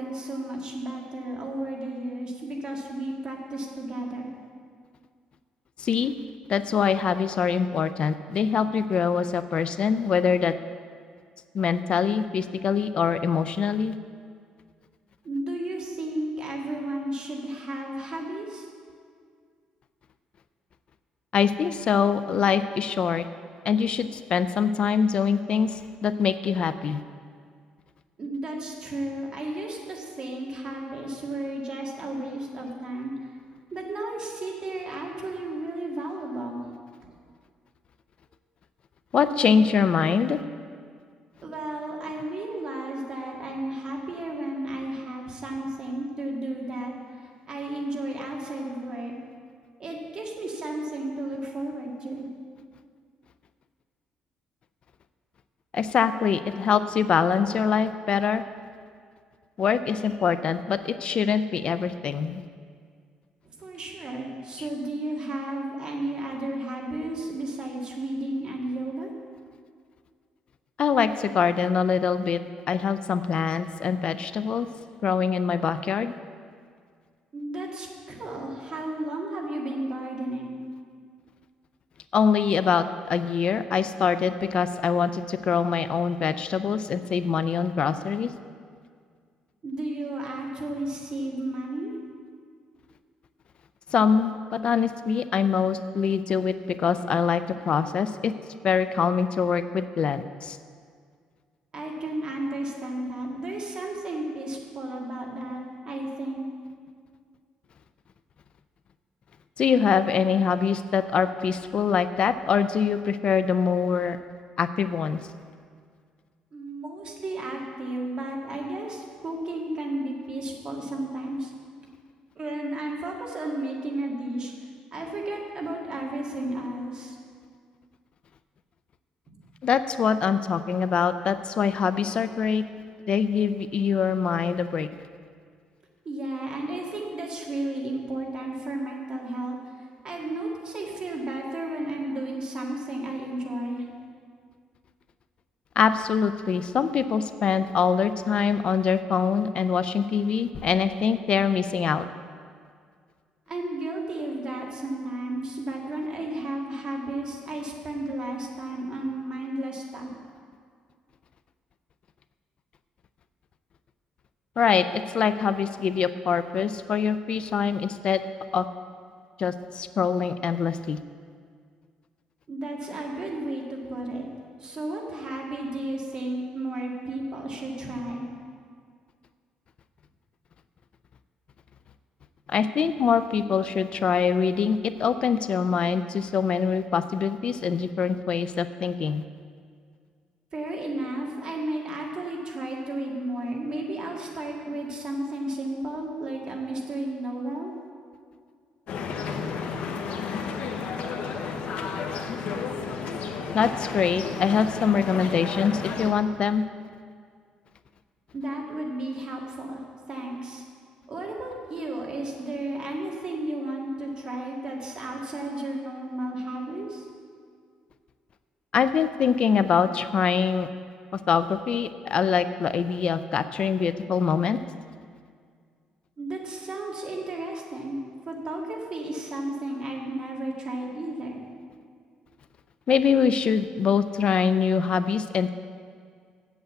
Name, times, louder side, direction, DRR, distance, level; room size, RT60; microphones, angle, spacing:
voice 1, 0.0-4.3 15.2-18.7 28.2-33.4 33.7-36.7 41.4-49.2 49.8-52.3 63.6-69.1 77.3-80.6 89.6-92.0 101.7-106.5 116.5-121.5 122.4-124.5 124.9-127.2 129.3-129.4 136.1-143.9 153.5-160.1 172.5-174.3 174.6-178.2 190.5-197.7 208.3-209.8 210.1-210.6 211.1-217.1 226.2-228.0 228.3-231.4, right 1 dB, 35° right, 0 dB, 1.8 m, -33 dB
voice 2, 5.8-6.1 6.5-10.5 11.5-14.0 21.3-23.3 23.7-27.0 39.1-40.4 55.7-58.4 59.6-62.4 70.8-72.4 72.7-74.7 75.0-76.1 82.1-88.3 93.9-98.3 98.6-100.6 109.6-114.2 114.6-115.2 129.6-132.6 133.1-134.9 145.8-152.1 164.6-168.2 168.5-168.7 169.4-171.0 182.5-189.2 203.5-206.6 218.7-220.7 221.1-224.6 232.9-235.5, left 6 dB, 45° left, 12 dB, 0.4 m, -24 dB
sound 1, 198.9-206.1, left 5 dB, 65° left, 0.8 m, -32 dB
8.1 x 7.7 x 8.0 m, 2.1 s
cardioid pair, 140°, 2 cm